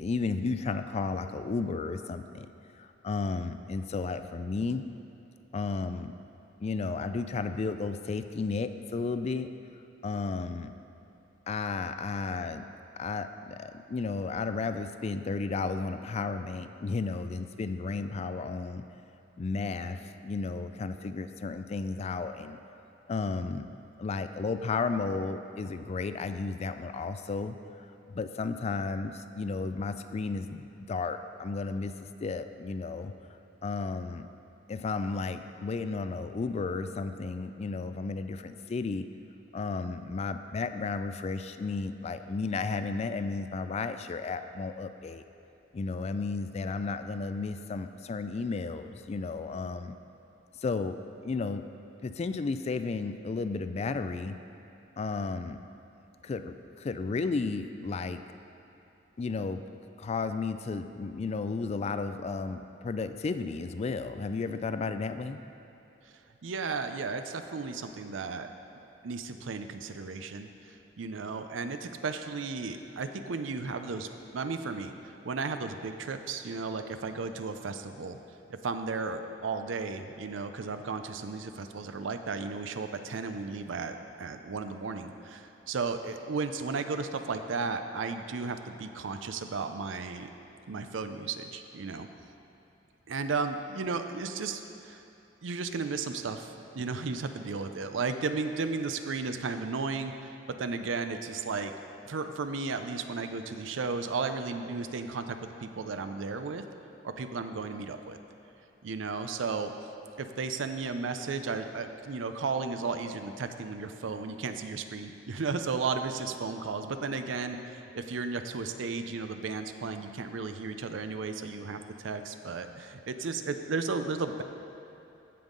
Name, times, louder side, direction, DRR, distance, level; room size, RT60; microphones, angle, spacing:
voice 1, 0.0-4.8 5.5-6.2 6.6-9.5 10.0-10.7 11.5-12.6 13.0-18.8 19.4-22.6 23.1-23.7 24.0-31.9 32.2-33.1 33.6-34.3 34.7-39.1 39.5-45.2 45.7-49.9 50.6-51.6 52.0-54.4 55.0-55.6 56.2-58.2 59.2-59.6 60.0-65.4, left 4 dB, 35° left, 10 dB, 0.3 m, -33 dB
voice 2, 66.4-68.5 69.0-70.5 71.0-74.1 74.3-74.9 75.2-78.2 78.5-90.3 90.7-92.1 93.1-95.0 95.4-101.7 102.1-106.6 107.0-108.2 108.8-109.7 110.2-124.4, right 4 dB, 80° right, 8 dB, 0.5 m, -34 dB
15.0 x 5.4 x 3.9 m, 2.8 s
head